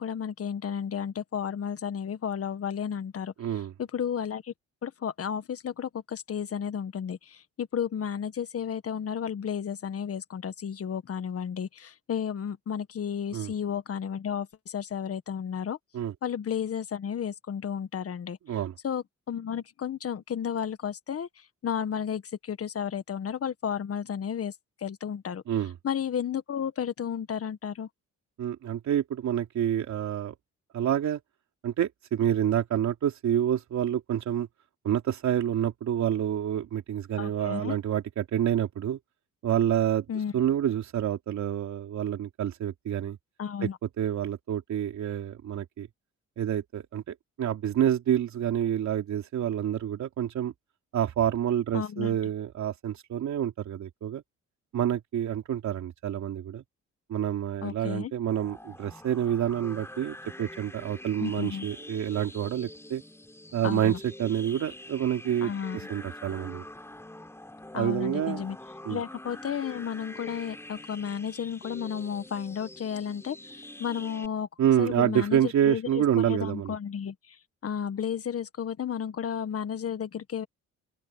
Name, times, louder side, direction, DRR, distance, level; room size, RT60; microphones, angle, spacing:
voice 1, 0.0-3.3 3.8-4.5 4.8-15.8 16.2-18.4 18.8-24.5 24.8-25.4 25.8-27.9 37.2-37.8 40.1-40.3 43.4-43.8 51.7-52.2 57.6-58.1 61.2-61.7 63.6-64.0 65.4-65.8 67.7-68.6 68.9-74.5 74.8-77.4 77.6-80.5, left 8 dB, 50° left, 1.6 m, -33 dB
voice 2, 3.4-3.7 13.3-13.5 15.9-16.1 18.5-18.7 25.5-25.7 28.4-30.3 30.7-31.2 31.6-34.5 34.8-39.0 39.4-40.0 40.3-43.2 43.6-43.7 44.0-45.9 46.4-50.5 50.9-54.2 54.7-56.6 57.1-63.0 63.5-66.6 67.7-68.4 68.8-69.0 74.6-76.7, right 10 dB, 70° right, 3.1 m, -28 dB
sound 1, 58.3-74.3, left 1 dB, 10° left, 5.8 m, -45 dB
open air
cardioid pair, 90°, 30 cm